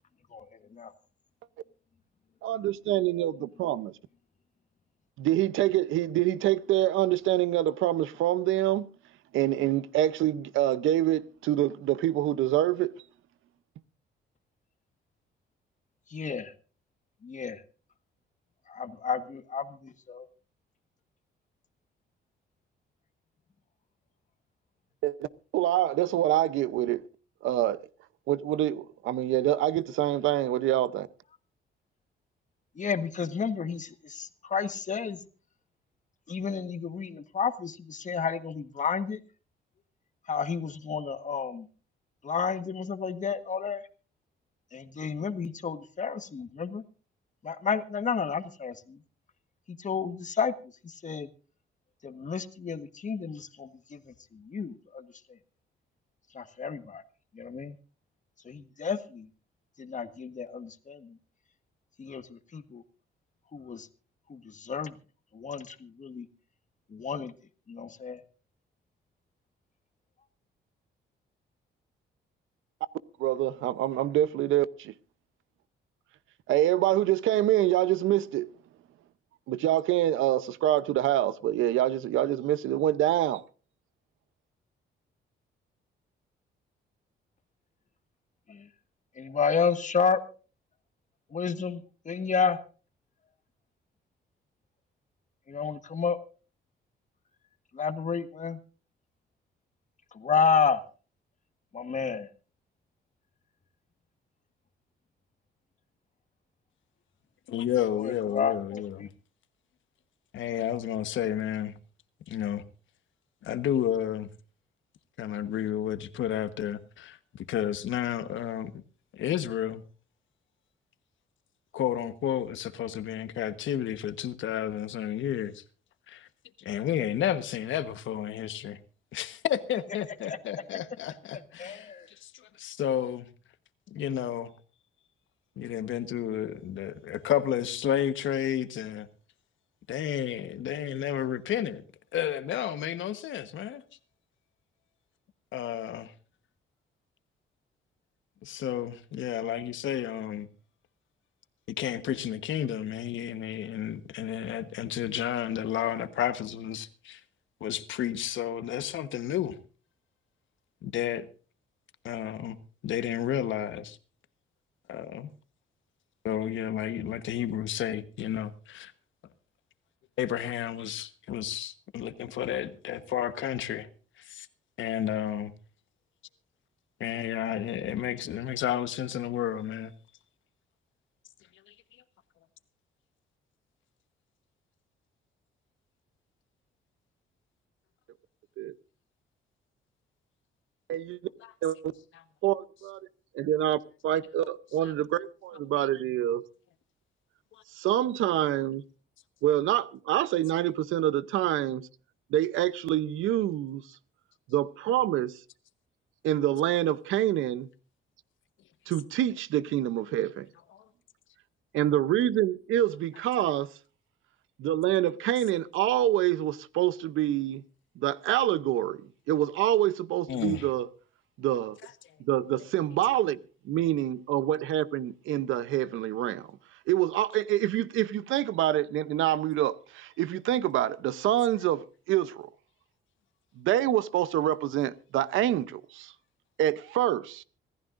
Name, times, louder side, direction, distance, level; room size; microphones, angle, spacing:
voice 1, 0.3-0.9 3.4-3.5 16.1-16.5 17.2-17.6 18.7-20.3 32.7-35.2 36.3-39.2 40.3-41.7 42.2-43.8 44.7-46.8 47.4-49.0 49.7-50.5 50.8-51.3 52.0-55.4 56.3-57.0 57.3-57.7 58.4-59.3 59.8-61.2 62.0-62.8 63.5-63.9 64.3-65.0 65.3-66.3 66.9-67.3 67.7-68.2 88.5-88.7 89.1-90.2 91.3-92.6 95.5-96.2 97.7-98.6 100.1-100.8 101.7-102.3 107.9-109.1 130.2-130.4 131.6-132.1, left 6 dB, 40° left, 1.5 m, -31 dB
voice 2, 2.4-3.9 5.2-8.9 9.3-12.9 25.0-25.3 25.5-27.0 27.4-27.8 28.3-31.1 73.2-74.9 76.5-78.5 79.5-83.4 188.6-188.7 190.9-191.2 191.6-191.8 192.4-193.0 193.3-193.8 194.0-196.4 197.8-198.8 199.4-201.9 202.3-203.8 204.5-205.3 206.2-207.7 208.9-210.5 211.7-213.7 214.6-217.6 218.0-219.0 219.3-220.9 221.4-221.8 222.3-223.4 223.6-226.5 226.9-232.5 233.6-236.1 236.6-237.4, right 13 dB, 85° right, 0.8 m, -26 dB
voice 3, 107.5-109.1 110.3-111.7 112.3-112.6 113.4-114.3 115.2-118.7 119.1-119.8 121.7-125.6 126.1-126.3 126.6-128.8 129.1-133.3 133.9-134.5 135.6-139.1 139.9-141.8 142.1-143.8 145.5-146.1 148.4-150.5 151.7-157.2 157.6-159.6 160.8-161.3 162.0-162.6 162.8-164.0 164.9-165.3 166.2-168.9 170.2-173.9 174.2-174.5 174.8-175.5 177.0-179.9 181.7-181.8 191.4-191.5 192.1-192.2 194.8-194.9 197.5-197.6 210.7-210.8 220.3-220.7 221.8-221.9, left 10 dB, 75° left, 1.3 m, -31 dB
25.5 x 14.5 x 2.6 m
cardioid pair, 90°, 20 cm